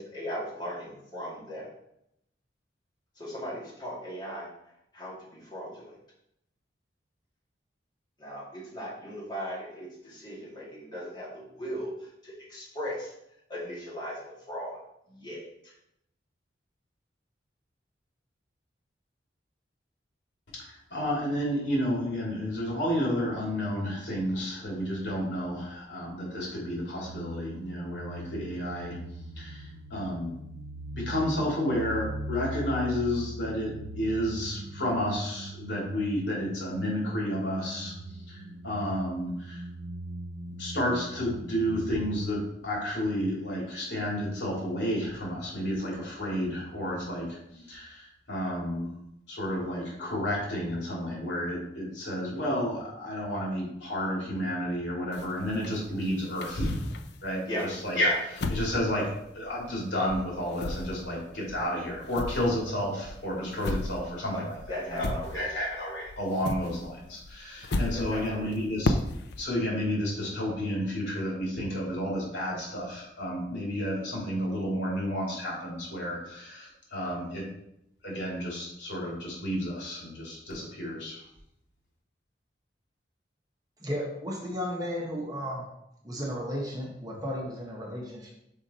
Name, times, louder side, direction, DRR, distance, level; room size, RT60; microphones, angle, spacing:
voice 1, 0.0-1.7 3.2-4.5 4.9-6.0 8.2-13.1 13.5-14.8 15.1-15.8 57.5-57.7 64.3-64.4 64.7-65.4 67.8-68.6, equal, 25° left, -7 dB, 2.2 m, -38 dB
voice 2, 20.6-29.0 29.4-30.3 30.9-33.7 33.9-37.9 38.3-39.6 40.4-48.9 49.3-56.8 57.2-59.1 59.3-68.9 69.4-77.4 78.0-81.2, equal, 85° left, -4 dB, 2.4 m, -31 dB
sound 1, 27.0-42.1, right 1 dB, 75° right, 0.6 m, -41 dB
sound 2, 55.1-57.3 57.7-59.8 60.1-65.8 66.1-69.4, left 2 dB, 65° left, 0.5 m, -35 dB
voice 3, 83.8-85.7 86.0-88.3, equal, 20° right, -2 dB, 1.1 m, -34 dB
5.5 x 4.5 x 4.1 m, 0.80 s
head